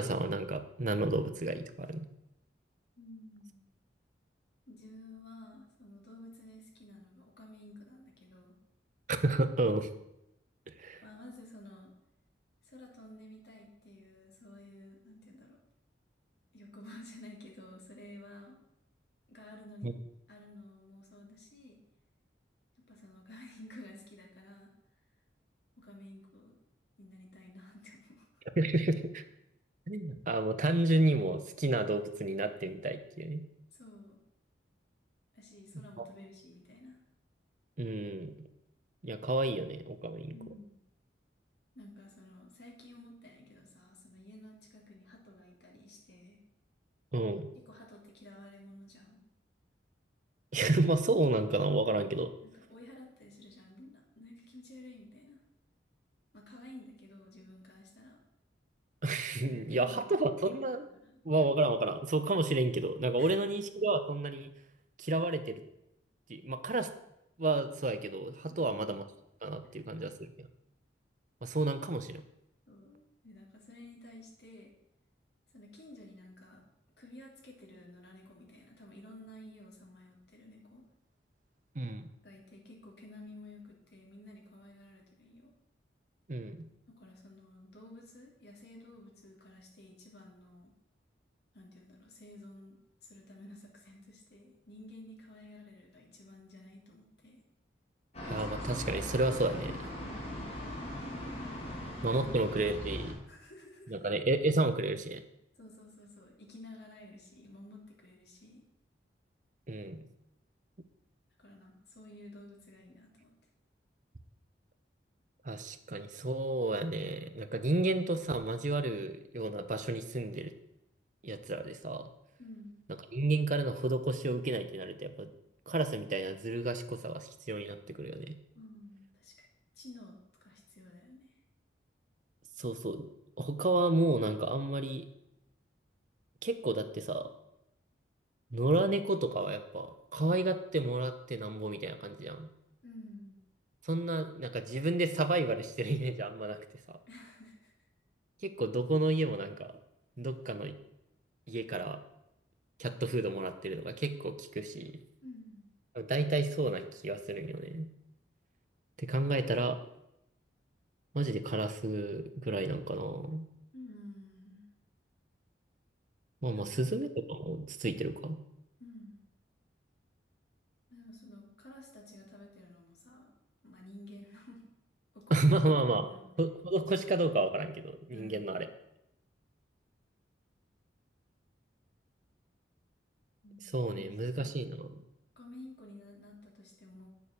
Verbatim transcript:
さんはなんか何の動物がいいとかあるの？うん、自分はその動物で好きなのがオカメインコなんだけど、うん。まあ、まずその空飛んでみたいっていうそういうなんて言うんだろう、欲望じゃないけどそれはがあるのにあるのもそうだし、やっぱそのオカメインコが好きだからオカメインコになりたいなって思あ、もう単純にもう好きな動物になってみたいっていうね。う。そうだし空も飛べるしみたいな。うん。いや、可愛いよね、オカメインコ。うん。なんかその最近思ったんやけどさ、その家の近くに鳩がいたりして、うん。結構鳩って嫌われ者じゃん。いや、まあそうなんかな、わからんけど。なんか追い払ったりするじゃんみんな、なんか気持ち悪いみたいな。まあ可愛いんだけど自分からしたらいや、鳩はそんな、はわからんわからん。そうかもしれんけど、なんか俺の認識ではそんなに嫌われてるっていう、まあカラスはそうやけど、鳩はまだまだかなっていう感じはするけど。まあそうなんかもしれん。そうで、なんかそれに対してその近所になんか首輪つけてる野良猫みたいな、多分いろんな家をさまよってる猫うん。がいて、結構毛並みも良くてみんなに可愛がられてるんよ。うん。だからその動物野生動物からして一番のなんて言うんだろう、生存するための作戦として人間に可愛がられるが一番じゃないと思って。ああ、まあ確かにそれはそうだね。守ってもくれるし、なんかね、え、餌もくれるしね。そうそうそうそう、生きながらえるし守ってくれるし、うん。だからな、そういう動物がいいなと思って。確かにそうやね。なんか人間とさ、交わるような場所に住んでるやつらでさ、うん。なんか人間からの施しを受けないってなると、やっぱカラスみたいなずる賢さが必要になってくるよね。うん、確かに知能とか必要だよね。そうそう。他はもうなんかあんまり、結構だってさ、野良猫とかはやっぱ可愛がってもらってなんぼみたいな感じじゃん。うん。そんな、なんか自分でサバイバルしてるイメージあんまなくてさ。結構どこの家もなんか、どっかの家からキャットフードもらってるとか結構聞くし、うん。大体そうな気がするんよね。って考えたら、マジでカラスぐらいなんかな。うん。まあまあ、スズメとかもつついてるか。うん。でもそのカラスたちが食べてるのもさ、まあ、人間のまあまあまあ、ほ施しかどうかはわからんけど、人間のあれ。そうね、難しいな。オカメインコにななったとしても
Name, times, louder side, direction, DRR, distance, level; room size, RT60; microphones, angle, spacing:
voice 1, 0.0-2.1 9.1-9.9 10.8-11.0 19.8-19.9 28.6-29.2 29.9-33.5 36.0-36.1 37.8-38.5 39.0-40.4 47.1-47.5 50.5-52.3 59.0-60.9 61.2-64.5 65.0-65.6 66.3-66.9 67.4-69.0 69.4-70.5 71.4-72.2 81.7-82.1 86.3-86.7 98.3-99.8 102.0-103.2 103.9-105.2 109.7-110.1 115.4-120.5 121.2-122.1 123.1-125.3 125.7-128.3 132.6-133.1 133.4-135.0 136.4-137.3 138.5-142.5 143.8-146.6 148.4-149.7 150.2-150.8 151.5-152.0 152.8-154.9 155.9-157.9 159.0-159.8 161.1-163.5 166.4-168.4 175.3-176.1 176.4-178.7 183.7-185.0, right 2 dB, 45° right, 10 dB, 0.8 m, -31 dB
voice 2, 3.0-3.7 4.7-8.6 11.0-11.9 12.6-15.6 16.5-18.6 19.3-19.9 20.3-21.8 22.9-24.7 25.8-26.6 27.0-28.4 33.7-34.2 35.3-37.0 40.3-40.8 41.7-46.4 47.7-49.2 52.4-55.4 56.3-58.2 59.4-60.4 60.9-61.2 63.2-63.3 68.5-68.9 69.7-70.0 72.7-74.7 75.5-76.6 77.0-80.8 82.2-85.5 86.9-90.7 91.5-97.4 100.0-100.5 101.7-102.9 103.3-103.9 105.6-108.6 111.4-113.3 122.4-122.8 128.5-129.5 129.8-131.3 142.8-143.4 147.1-147.7 155.2-155.7 163.7-164.7 166.5-167.0 168.8-169.2 170.9-173.3 173.6-174.6 175.1-176.3 178.1-178.7 183.4-184.5 185.4-187.1, left 1 dB, 60° left, -1 dB, 3.1 m, -52 dB
sound 1, 98.1-103.1, left 1 dB, 35° left, 2.8 m, -40 dB
8.8 x 7.1 x 6.7 m, 0.82 s
head